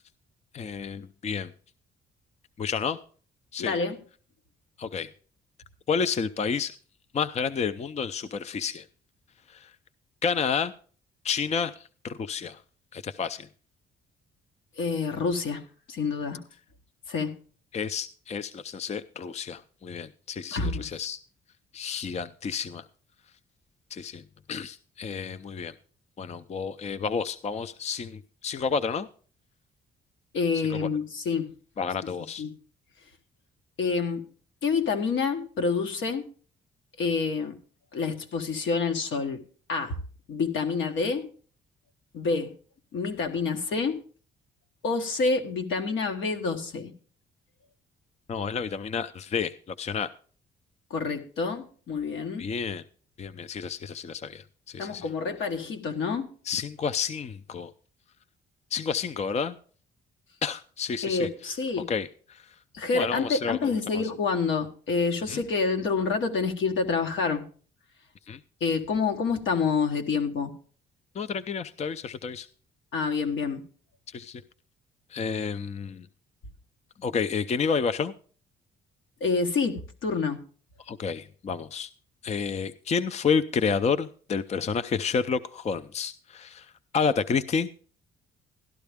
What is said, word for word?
Eh, bien. ¿Voy yo, no? Sí. Dale. Ok. ¿Cuál es el país más grande del mundo en superficie? Canadá, China, Rusia. Este es fácil. Eh, Rusia, sin duda. Sí. Es, es la opción C, Rusia. Muy bien. Sí, sí, sí, Rusia es gigantísima. Sí, sí. Eh, muy bien. Bueno, vo- eh, vas vos. Vamos cinco a cuatro, ¿no? Cinco a cuatro. Em, sí, Vas sí, ganando sí, vos. sí. Em, ¿qué vitamina produce eh, la exposición al sol? A, vitamina D, B, vitamina C o C, vitamina B doce. No, es la vitamina D, la opción A. Correcto, muy bien. Bien, bien, bien. Sí, esa, esa sí la sabía. Sí, sí, Estamos sí. como re parejitos, ¿no? Cinco a cinco. Cinco a cinco, ¿verdad? Sí, sí, sí. Eh, Ok. sí. Ger, Bueno, vamos a antes, hacer antes de seguir algo. jugando, eh, yo sé Ujú, que dentro de un rato tenés que irte a trabajar. ujú. Eh, ¿cómo, cómo estamos de tiempo? No, tranquila, yo te aviso, yo te aviso. Ah, bien, bien. Sí, sí, sí. Em, ok, eh, ¿quién iba? ¿Iba yo? Eh, sí, turno. Ok, vamos. Eh, ¿quién fue el creador del personaje Sherlock Holmes? ¿Agatha Christie,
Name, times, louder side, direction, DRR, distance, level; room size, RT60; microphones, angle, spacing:
voice 1, 0.5-1.5 2.6-3.0 3.5-3.8 4.8-5.1 5.9-6.8 7.1-8.8 9.5-9.7 10.2-10.7 11.2-12.6 12.9-13.5 17.7-21.2 21.7-22.9 23.9-24.2 24.5-25.7 26.2-29.1 30.5-30.9 31.8-32.4 48.3-50.1 52.4-52.8 53.2-55.1 56.4-57.7 58.7-59.6 60.4-61.5 61.9-62.5 62.9-64.0 65.3-65.4 68.3-68.4 71.1-72.5 74.1-74.4 75.1-76.1 77.0-78.1 80.8-81.9 82.2-87.7, left 6 dB, 35° left, 12 dB, 0.5 m, -30 dB
voice 2, 3.6-4.0 14.8-15.6 15.9-16.4 17.1-17.3 20.5-20.9 30.3-31.5 32.4-32.5 33.8-34.2 34.6-36.2 37.0-37.6 37.9-39.4 39.7-40.0 40.3-41.3 42.1-42.5 42.9-44.0 44.8-46.9 50.9-52.5 54.8-56.2 61.0-61.9 62.7-67.4 68.6-70.5 72.9-73.6 79.2-80.4, left 4 dB, 75° left, 5 dB, 1.5 m, -27 dB
13.0 x 11.5 x 3.5 m, 0.42 s
cardioid pair, 90°, 20 cm